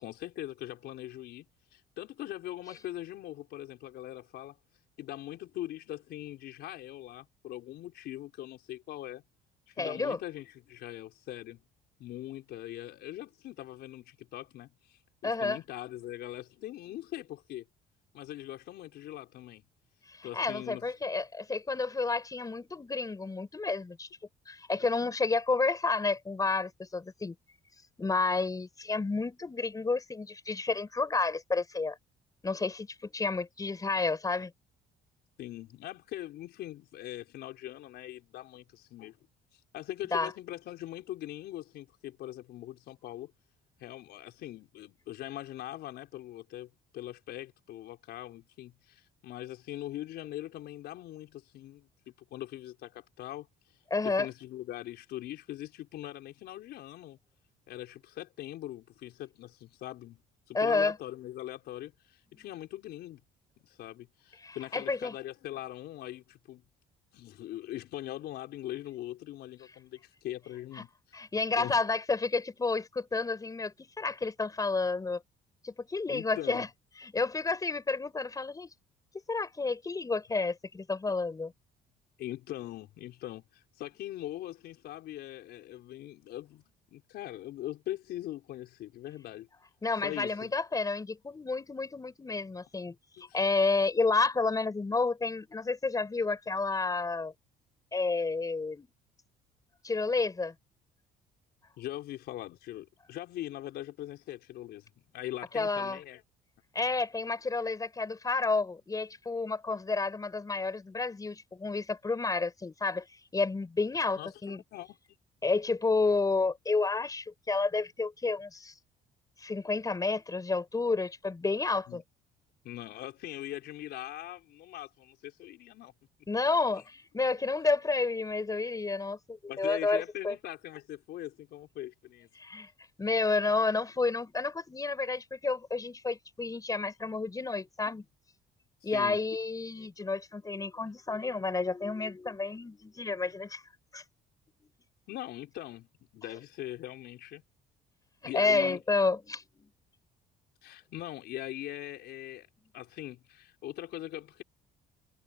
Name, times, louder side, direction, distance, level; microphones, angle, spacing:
voice 1, 0.0-1.5 1.7-4.6 5.0-9.2 9.7-11.6 12.0-17.6 18.1-19.6 20.2-20.8 35.4-39.2 39.7-43.3 43.8-51.9 52.3-53.5 54.0-57.2 57.7-60.2 60.5-63.2 63.6-66.6 67.1-70.9 71.6-71.8 76.1-76.6 82.2-86.6 86.9-89.5 90.0-90.5 93.2-93.4 101.8-106.2 114.2-115.0 121.9-122.0 122.6-125.9 129.5-132.3 137.9-138.0 138.8-139.2 145.1-145.9 146.1-147.4 148.2-148.8 150.6-152.5 152.7-154.4, left 14 dB, 75° left, 5.4 m, -41 dB
voice 2, 9.8-10.2 15.2-15.6 20.1-24.1 24.5-27.4 28.0-32.0 32.4-34.5 40.1-40.3 53.9-54.3 60.5-61.0 64.4-65.1 71.1-75.2 75.6-76.7 77.0-78.7 79.3-81.5 89.8-97.3 97.9-98.9 99.8-100.5 105.5-106.0 106.7-113.1 113.3-114.6 115.4-118.8 119.4-122.0 126.3-130.4 132.4-132.7 133.0-138.0 138.8-143.6 143.9-144.0 148.3-149.7, left 3 dB, 20° left, 5.7 m, -30 dB
cardioid pair, 110°, 17 cm